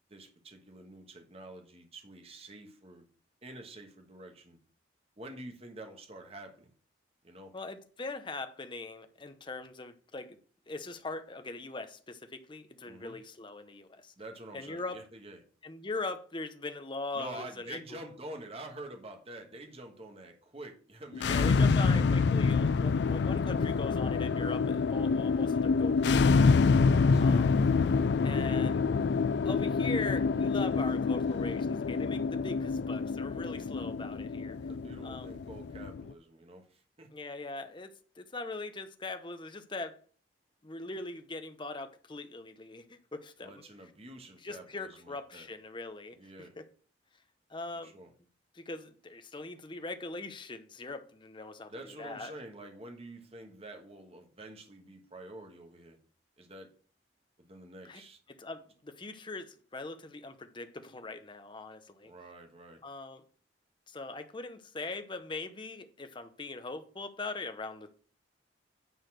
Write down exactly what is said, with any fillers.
this particular new technology to a safer, in a safer direction, when do you think that'll start happening? You know? Well, it's been happening in terms of like it's just hard. Okay, the U S specifically, it's been really Mm-hmm. slow in the U S. That's what I'm And saying. Europe, Yeah, yeah. in Europe, there's been No, I, laws and they jumped on it. I heard about that. They jumped on that quick. You know what I mean? yeah, they jumped on it quickly. When, when one country goes on it in Europe, it, all, all- most of them go. Um, and over here, we love our corporations. Okay, they make the biggest bucks. They're really slow about it here. The beautiful Um, thing called capitalism, you know? yeah, yeah. It's it's not really just capitalism. It's just that we're literally getting bought out completely with Well, them. it's an abusive Just pure capitalism like that. corruption, really. Yeah, for um, sure. because there still needs to be regulations. Europe knows how to do That's what I'm that. saying. Like, when do you think that will eventually be priority over here? Is that within the I, next? it's um, the future is relatively unpredictable right now, honestly. Right, right. Um, so I couldn't say, but maybe if I'm being hopeful about it, around the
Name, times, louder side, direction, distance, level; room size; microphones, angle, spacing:
voice 1, 0.1-3.0 3.4-4.6 5.2-6.7 7.2-7.5 12.8-13.2 14.2-15.4 17.1-22.4 26.8-27.5 33.6-33.7 34.5-37.1 43.4-45.5 46.1-46.5 47.8-48.1 51.7-56.0 56.4-56.7 57.4-58.2 62.0-62.8, right 1 dB, 35° right, 1.5 m, -48 dB
voice 2, 7.5-10.4 10.7-14.1 14.5-15.0 15.6-18.0 21.2-26.3 27.2-27.5 28.2-28.8 29.4-34.6 35.0-35.3 37.1-40.0 40.6-43.6 44.4-46.6 47.5-47.9 48.5-52.3 57.8-58.0 58.3-62.1 62.8-63.2 63.9-67.9, left 3 dB, 25° left, 0.8 m, -41 dB
sound 1, 21.1-36.1, left 4 dB, 65° left, 0.4 m, -27 dB
9.4 x 4.1 x 6.3 m
head